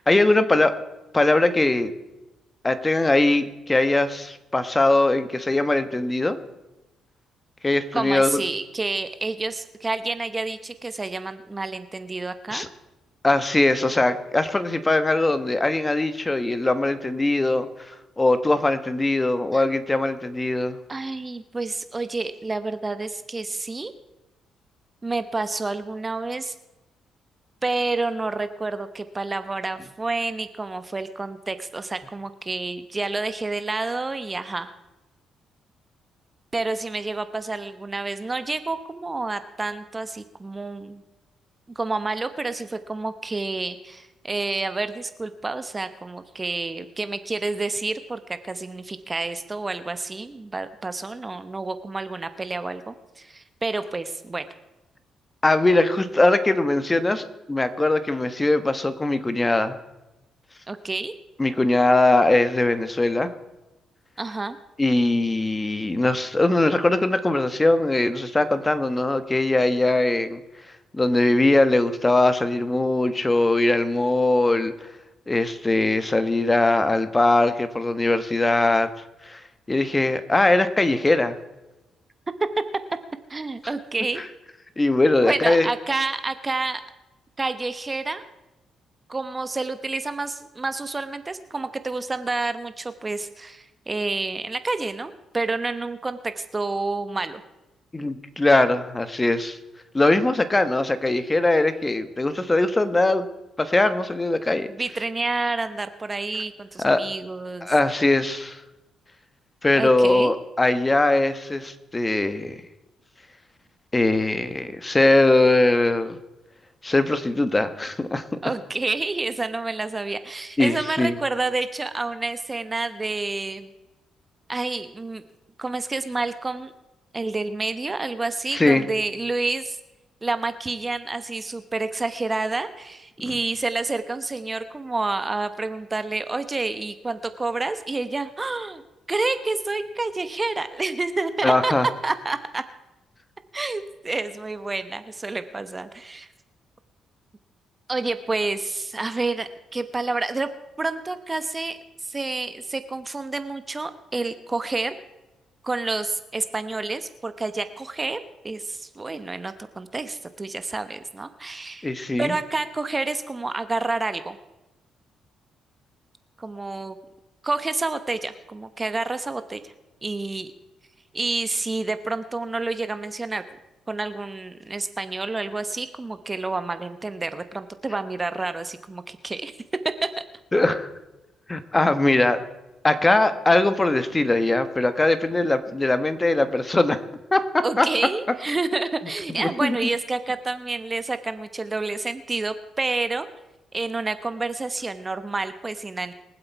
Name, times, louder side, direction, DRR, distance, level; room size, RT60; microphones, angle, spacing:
voice 1, 0.1-0.7 1.1-1.9 2.6-6.4 7.6-8.4 12.5-12.7 13.2-17.7 18.2-20.8 55.4-59.8 61.4-63.3 64.8-70.4 70.9-74.7 75.3-78.9 79.3-79.4 79.7-81.4 84.8-85.7 97.9-99.6 99.9-103.3 103.6-104.7 106.8-107.0 107.6-108.6 109.6-112.6 113.9-116.2 116.8-118.2 120.6-121.1 128.5-128.8 133.3-133.4 141.4-141.9 161.8-162.3 180.5-180.9 181.5-182.4 182.8-187.0 187.3-187.9 189.4-189.8, left 2 dB, 20° left, 11 dB, 1.2 m, -21 dB
voice 2, 7.9-12.6 19.5-19.9 20.9-23.9 25.0-26.5 27.6-34.7 36.5-41.0 41.7-54.5 60.7-61.1 64.2-64.6 82.4-82.6 83.3-84.2 85.2-86.8 87.4-88.2 89.1-97.4 104.7-107.7 109.7-110.4 118.4-123.7 124.5-125.2 125.6-126.7 127.1-129.8 130.2-138.8 139.1-142.6 143.5-146.3 147.9-150.5 150.8-154.9 155.6-158.2 158.4-161.9 162.2-164.4 166.4-167.0 167.4-169.7 170.0-170.5 171.1-173.4 173.9-179.5 179.8-180.1 187.6-193.3 193.7-196.1, right 3 dB, 25° right, 11 dB, 0.9 m, -29 dB
23.0 x 7.9 x 4.6 m, 1.0 s
cardioid pair, 90°, 0 cm